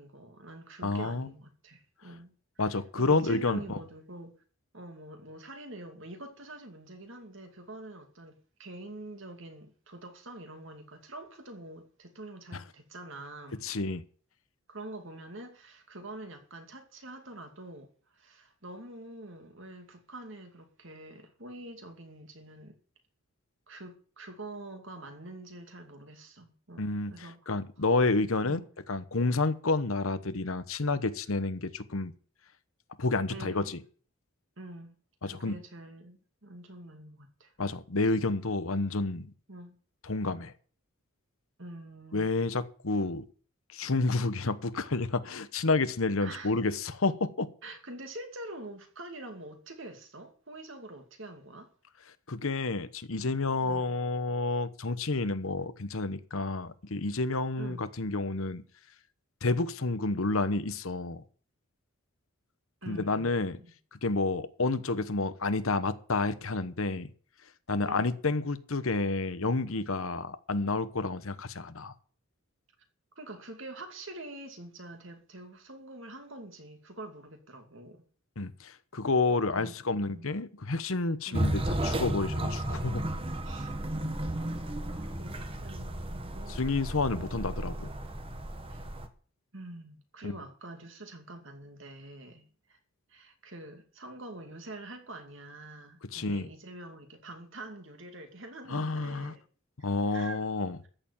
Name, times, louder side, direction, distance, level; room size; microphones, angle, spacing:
voice 1, 0.0-4.4 4.7-13.6 14.7-22.8 23.7-27.4 28.4-28.7 33.3-33.7 34.6-35.0 35.2-37.7 39.5-39.8 41.6-42.3 46.2-46.5 47.6-51.7 53.6-54.0 57.6-57.8 62.8-63.7 67.8-68.1 73.2-78.0 79.5-79.8 80.1-80.3 81.3-81.5 83.4-83.7 84.4-86.8 88.7-88.9 89.5-92.8 93.1-99.4 100.1-100.4, right 1 dB, 55° right, 2.6 m, -46 dB
voice 2, 0.8-1.3 2.6-3.8 13.6-14.0 26.8-27.1 27.5-28.6 28.9-32.1 33.0-33.8 35.2-35.6 37.6-39.3 40.1-40.5 42.1-43.2 43.7-47.5 52.3-58.6 59.4-61.2 62.9-63.6 64.0-67.1 67.7-71.9 78.4-83.0 86.5-87.9 90.2-90.3 96.1-96.5 98.7-99.3 99.8-100.8, left 3 dB, 70° left, 1.1 m, -30 dB
sound 1, 81.3-89.1, right 1 dB, 25° right, 1.2 m, -33 dB
14.5 x 6.9 x 8.9 m
head